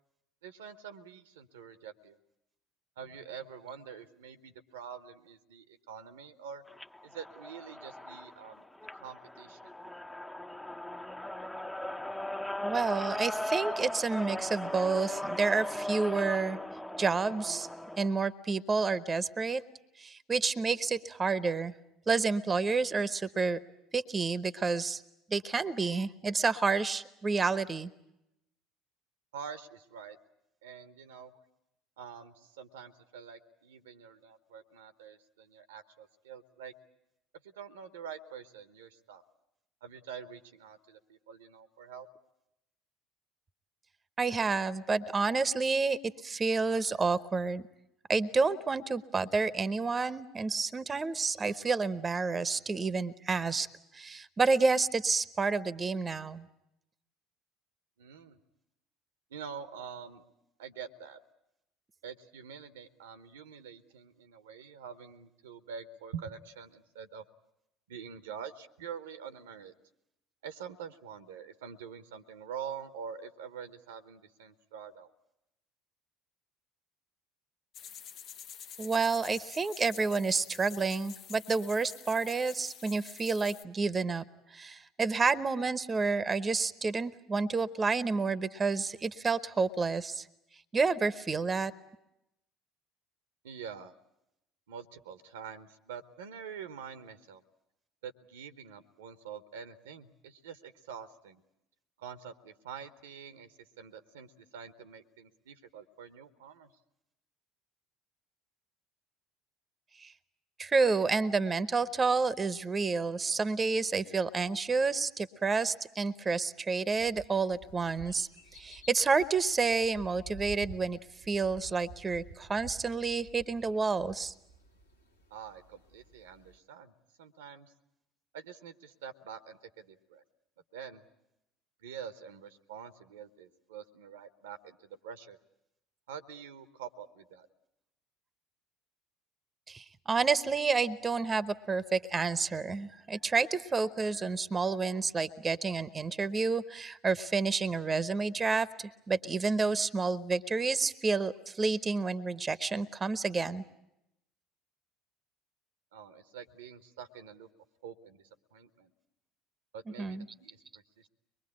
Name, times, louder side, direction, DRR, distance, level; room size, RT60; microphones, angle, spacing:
voice 1, 0.4-2.2 3.0-6.6 7.0-8.6 9.0-9.7 29.3-30.2 30.6-31.3 32.0-36.7 37.4-39.2 39.8-42.1 58.0-58.4 59.3-60.2 60.6-61.2 62.0-67.2 67.9-69.7 70.4-75.1 93.4-94.0 94.7-97.4 98.0-101.4 102.0-106.7 125.3-126.9 127.2-127.7 128.3-130.2 130.7-131.0 131.8-135.4 136.1-137.5 155.9-157.5 157.8-158.2 158.5-158.9 159.7-160.6 161.0-161.1, right 7 dB, 75° right, 12 dB, 1.0 m, -46 dB
sound 1, 6.7-18.1, left 1 dB, 5° left, 0.8 m, -38 dB
voice 2, 12.6-16.6 17.0-17.7 18.0-19.6 20.0-21.7 22.1-23.6 23.9-25.0 25.3-27.9 44.2-47.6 48.1-53.7 53.9-56.5 78.8-84.2 84.5-90.3 90.7-91.7 110.0-110.1 110.6-121.0 121.3-124.3 139.7-153.6 160.0-160.3, right 4 dB, 25° right, 15 dB, 0.9 m, -29 dB
sound 2, 77.7-83.6, left 8 dB, 50° left, 0.9 m, -48 dB
sound 3, 117.0-126.6, right 3 dB, 90° left, 1.3 m, -51 dB
24.0 x 22.0 x 8.6 m, 0.84 s
figure-of-eight pair, 60°, 0 cm